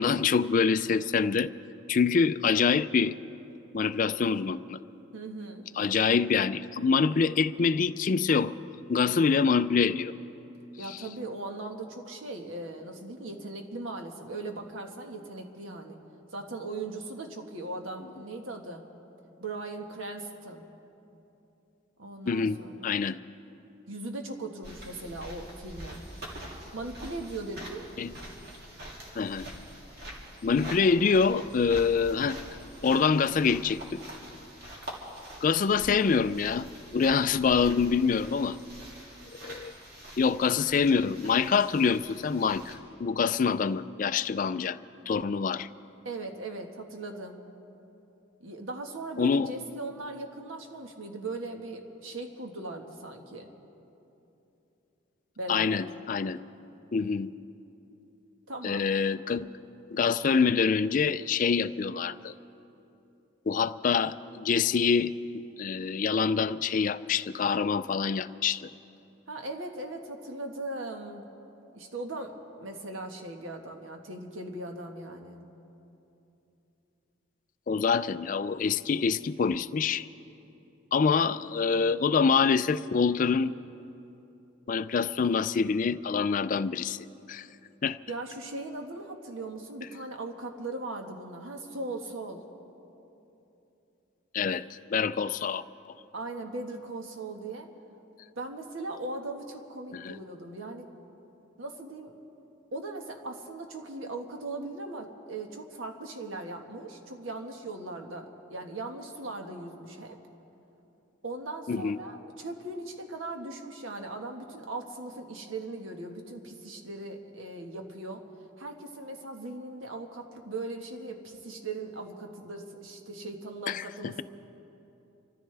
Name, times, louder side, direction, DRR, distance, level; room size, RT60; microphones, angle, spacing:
voice 1, 0.0-1.5 1.9-3.1 3.7-4.8 5.8-8.5 8.9-10.1 22.3-22.6 22.8-23.2 28.0-28.1 29.2-29.5 30.4-32.4 32.8-34.0 35.4-36.7 36.9-38.6 39.4-39.7 40.2-44.8 45.1-45.7 49.2-49.5 55.5-56.4 56.9-57.3 58.6-59.5 59.9-62.3 63.5-65.1 65.6-68.7 77.7-80.1 80.9-83.5 84.7-87.5 87.8-88.0 94.3-95.6 99.9-100.2 111.7-112.0 123.7-124.2, left 5 dB, 40° left, 13 dB, 0.3 m, -26 dB
voice 2, 5.1-5.6 10.8-16.0 16.3-18.8 19.4-20.6 22.0-22.9 23.9-26.0 26.7-27.8 46.0-47.4 48.4-53.5 55.4-55.8 58.5-58.9 69.3-71.2 71.7-75.4 88.1-92.4 96.1-97.7 98.3-100.9 101.6-102.1 102.7-110.2 111.2-118.2 118.6-124.2, right 2 dB, 80° right, 3 dB, 1.5 m, -39 dB
sound 1, 24.6-42.7, equal, 50° right, 2.6 m, -45 dB
28.0 x 14.0 x 3.4 m, 2.9 s
head